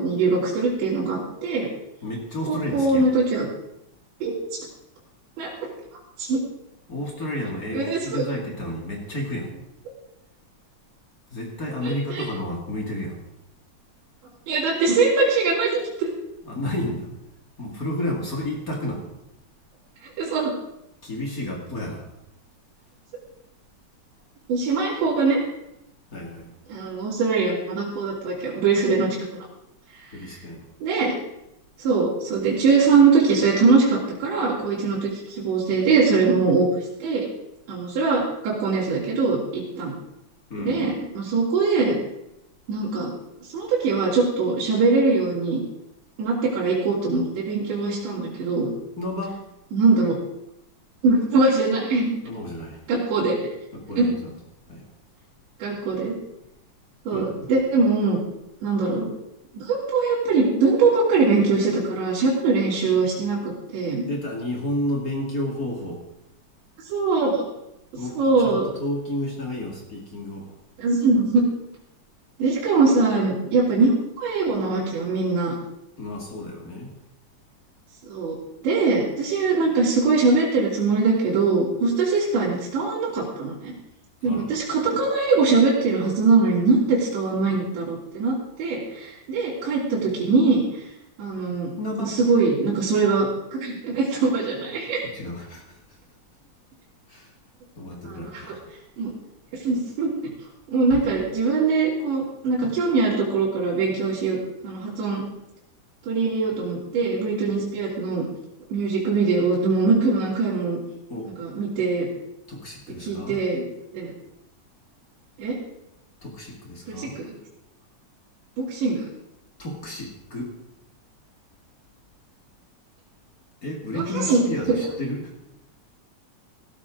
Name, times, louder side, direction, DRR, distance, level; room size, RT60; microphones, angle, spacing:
voice 1, 0.0-1.7 2.5-3.5 4.2-4.3 5.4-5.5 6.2-6.4 7.7-8.2 11.8-12.2 14.5-16.1 20.0-20.5 24.5-25.4 26.7-29.5 30.3-30.4 30.8-31.2 31.8-36.7 37.0-37.2 37.7-39.9 40.6-42.0 42.7-43.1 43.5-45.6 46.2-48.7 49.7-50.2 51.0-52.1 52.9-53.4 54.0-54.1 55.6-56.1 57.1-58.2 58.6-59.0 59.5-64.0 66.9-67.4 68.2-68.7 70.8-71.4 72.4-75.5 78.1-78.4 78.6-83.7 84.2-90.8 91.2-91.7 92.0-93.3 93.5-95.0 98.1-98.6 99.0-99.1 99.6-100.1 100.7-104.4 104.6-105.2 106.1-108.3 108.7-110.8 111.4-112.1 113.0-113.6 113.9-114.1 115.4-115.6 116.9-117.3 118.6-119.1 123.9-124.8, right 4 dB, 80° right, -8 dB, 5.5 m, -22 dB
voice 2, 2.0-3.1 6.9-9.5 11.3-13.2 16.4-17.1 17.6-19.1 21.0-22.1 26.1-26.5 30.1-30.7 40.5-40.9 49.0-49.4 52.2-52.8 53.7-54.3 54.7-54.9 57.1-57.3 64.1-66.1 67.9-70.5 76.0-76.9 84.2-84.5 91.8-92.2 95.1-96.0 97.1-97.3 97.7-98.6 100.9-101.0 102.6-102.7 111.1-111.3 112.5-113.4 116.2-117.2 119.6-120.5 123.6-125.3, left 1 dB, 30° left, 0 dB, 1.6 m, -31 dB
18.0 x 13.0 x 3.8 m, 0.83 s
omnidirectional pair, 5.0 m